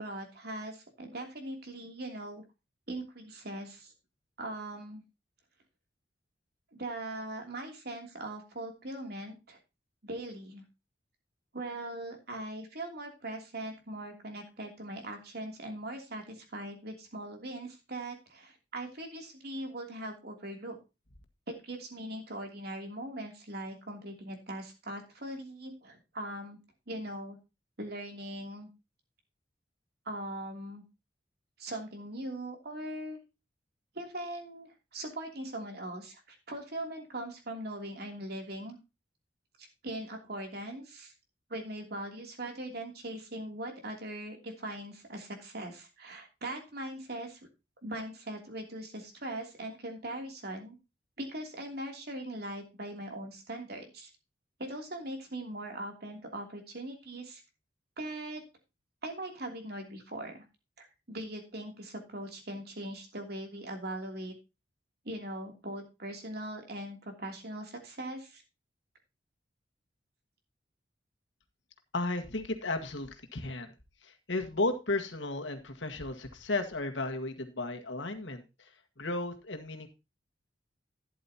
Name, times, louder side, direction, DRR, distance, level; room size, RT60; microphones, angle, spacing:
voice 1, 0.0-2.4 2.9-3.9 4.4-5.0 6.7-9.6 10.0-10.6 11.5-20.8 21.5-26.6 26.9-27.4 27.8-28.7 30.0-30.8 31.6-33.2 33.9-38.8 39.6-41.1 41.5-47.4 47.8-50.8 51.2-54.1 54.6-57.4 58.0-58.4 59.0-60.4 60.8-64.3 65.0-68.4, right 1 dB, 60° right, 3 dB, 3.0 m, -40 dB
voice 2, 71.9-73.7 74.0-78.4 79.0-79.9, left 2 dB, 85° left, 6 dB, 1.8 m, -34 dB
12.0 x 11.0 x 2.9 m, 0.27 s
head